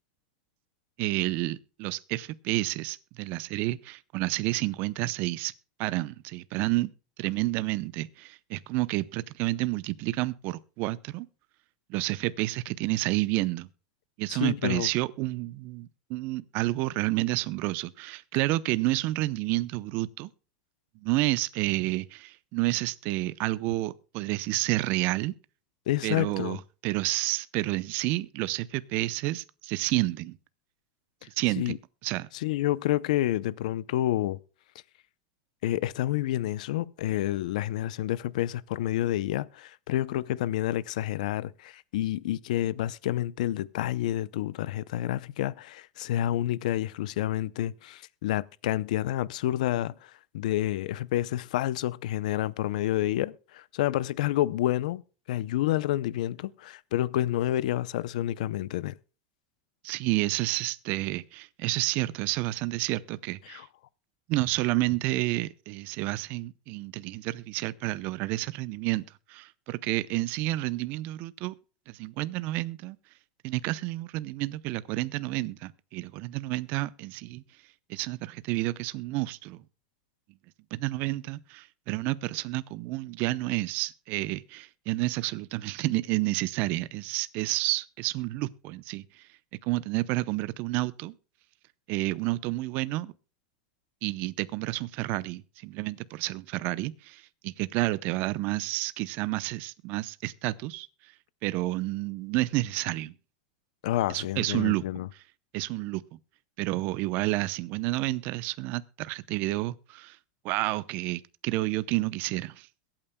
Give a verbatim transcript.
el- los F P S de la serie con la serie cincuenta se disparan, se disparan tremendamente. Es como que prácticamente multiplican por cuatro los F P S que tienes ahí viendo. Y eso me Sí, yo, pareció un, un- algo realmente asombroso. Claro que no es un rendimiento bruto, no es, eh, no es este, algo, podría decirse, real, exacto. pero, pero, s- pero en sí los F P S se sienten, se sienten. Sí, O sea, sí, yo creo que de pronto eh, está muy bien eso, eh, la generación de F P S por medio de I A, pero yo creo que también al exagerar y, y que básicamente el detalle de tu tarjeta gráfica sea única y exclusivamente la cantidad tan absurda de F P S falsos que generan por medio de I A. O sea, me parece que es algo bueno, que ayuda al rendimiento, pero que no debería basarse únicamente en él. sí, eso es este, eso es cierto, eso es bastante cierto, que no solamente eh, se basa en, en inteligencia artificial para lograr ese rendimiento, porque en sí el rendimiento bruto, la cincuenta noventa tiene casi el mismo rendimiento que la cuarenta noventa, y la cuarenta noventa en sí es una tarjeta de video que es un monstruo, y la cincuenta noventa para una persona común ya no es, eh, ya no es absolutamente ne- necesaria, es, es, es un lujo en sí. Es como tener para comprarte un auto, eh, un auto muy bueno, y te compras un Ferrari simplemente por ser un Ferrari y que claro, te va a dar más, quizá más es- más estatus, pero no es necesario. Ah, sí, Es, es entiendo, un lujo, entiendo. es un lujo. Pero igual la cincuenta noventa es una tarjeta de video, wow, que creo yo que no quisiera.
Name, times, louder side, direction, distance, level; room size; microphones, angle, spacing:
voice 1, 1.0-5.5 5.8-6.9 7.2-11.3 11.9-13.7 14.2-20.3 21.0-25.3 26.0-30.4 31.4-31.8 32.0-32.3 59.8-63.6 64.3-69.0 69.3-71.5 71.9-73.0 73.4-77.4 77.9-79.6 80.7-89.0 89.6-91.1 91.9-93.1 94.0-100.9 101.4-103.1 104.1-104.8 105.5-106.0 106.6-110.2 110.4-112.7, right 19 dB, 50° right, 0.7 m, -30 dB
voice 2, 14.3-14.9 25.9-26.6 31.6-31.8 32.3-34.4 35.6-55.0 55.3-58.9 63.5-63.7 103.8-105.1, left 14 dB, 80° left, 0.5 m, -29 dB
22.0 x 8.9 x 2.2 m
supercardioid pair, 140°, 4 cm